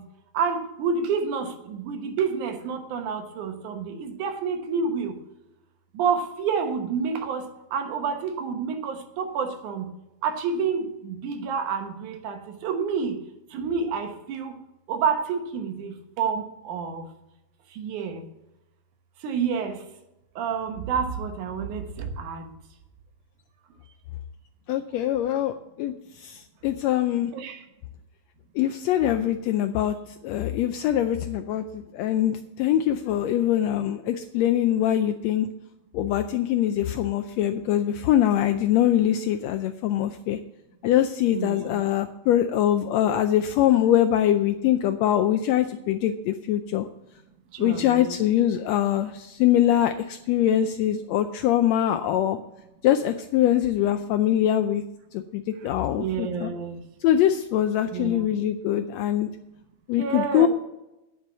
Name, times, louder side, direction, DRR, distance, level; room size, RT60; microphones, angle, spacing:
voice 1, 0.3-5.1 5.9-7.4 7.7-9.9 10.2-13.2 13.5-14.5 14.9-17.0 17.8-18.2 19.2-19.8 20.4-22.5 27.3-27.6 41.3-41.8 47.6-48.2 56.0-56.8 57.9-58.3 60.0-60.5, right 6 dB, 80° right, 6 dB, 2.6 m, -28 dB
voice 2, 24.7-27.3 28.5-29.9 30.2-35.5 35.9-40.4 40.8-46.9 47.6-52.4 52.8-54.8 55.1-56.5 57.0-59.3 59.9-60.5, left 11 dB, 80° left, 8 dB, 1.5 m, -23 dB
9.9 x 6.3 x 8.1 m, 0.95 s
omnidirectional pair, 3.5 m